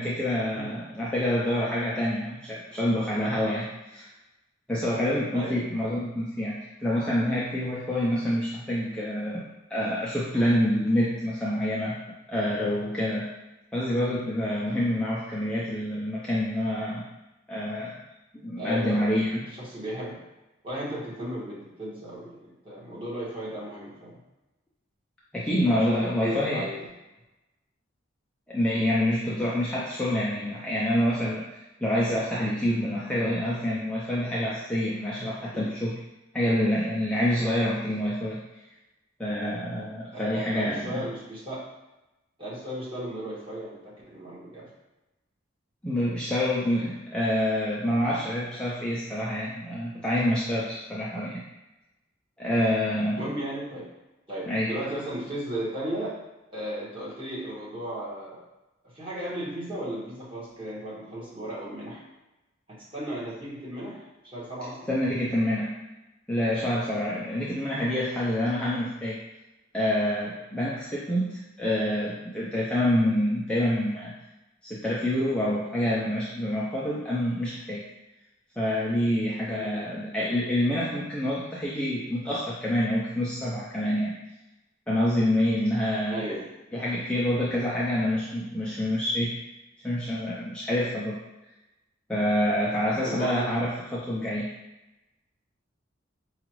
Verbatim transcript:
بعد كده محتاجة أدوّر على حاجة تانية مش مش هاطبخ على الهوا يعني. بس هو غالبًا بيكون معظمها بيكون free يعني، لو مثلًا هي في WiFi مثلًا مش محتاج آآ أشوف plan نت مثلًا معيّنة آآ لو كده. قصدي برضه بيبقى مهم أعرف كميات ال المكان اللي أنا آآ مقدّم أيوه، عليه يعني. أنت شخص بيحب واضح أنت بتهتم بالdetails أوي، يعني أنت موضوع الWiFi ده مهم فعلًا، أكيد ما هو عشان تبقى الWiFi عليه. م يعني مش بالض مش حتى شغل يعني يعني أنا مثلًا لو عايز أفتح اليوتيوب أنا محتاج قصدي يعني الWiFi ده حاجة أساسية ما لهاش علاقة حتى بالشغل، حاجة ال يعني العيال الصغيرة محتاجين WiFi ف فدي آآ العيال حاجة الصغيّرة مش بيشت العيال الصغيّرة بيشتغلوا من غير WiFi أنا متأكد إن المعلومة دي عارفها. ب بيشتغلوا ب آآ ما أنا ما أعرفش العيال بتشتغل في إيه الصراحة يعني، أنا كنت عايز ما اشتغلش الصراحة أوي يعني. آآ المهم يعني طيب طيب أيوه. دلوقتي مثلًا الphase التانية آآ أنت قُلت لي موضوع آه، في حاجة قبل الفيزا والّا الفيزا خلاص كده أنت بعد ما تخلّص الورق والمنح هتستنى نتيجة المنح في شهر سبعة مثلًا؟ استنى تيجي المنح لشهر سبعة، تيجي المنحة ديّة حل أهم حاجة محتاج آآ بنك statement آآ بتمن تقريبًا ستة آلاف يورو أو حاجة بمش بما يقارب أم مش محتاج، فدي حاجة إمم، ال المنح ممكن واضح ييجي متأخر كمان يعني ممكن في نُص سبعة كمان يعني، فأنا قصدي إن إيه إنها أيوه. في حاجة في برضه كذا حاجة أنا مش مش مش إيه مش مش مش عارفها برضه، ف فعلى أساس ده وبرضه هاعرف الخطوة الجاية.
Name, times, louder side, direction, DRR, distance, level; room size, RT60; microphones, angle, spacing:
voice 1, 0.0-4.1 4.7-12.0 12.3-13.3 13.7-17.1 17.5-17.9 18.3-19.4 25.3-26.7 28.5-35.9 36.3-38.4 39.2-41.0 45.8-51.4 52.4-53.3 54.5-54.7 64.9-65.8 66.3-69.2 69.7-74.1 74.6-77.8 78.6-84.2 84.9-86.2 86.7-89.3 89.8-91.2 92.1-94.5, left 1 dB, 5° left, -8 dB, 0.5 m, -27 dB
voice 2, 5.3-5.7 18.6-19.1 19.6-20.1 20.6-24.1 25.7-26.9 35.2-35.7 40.1-41.7 42.4-44.7 52.5-52.6 53.1-53.9 54.3-56.2 56.5-58.4 58.9-62.0 62.7-64.9 79.5-79.8 86.1-86.4 93.0-93.5, right 1 dB, 25° right, -8 dB, 1.4 m, -35 dB
4.8 x 2.4 x 3.0 m, 1.0 s
head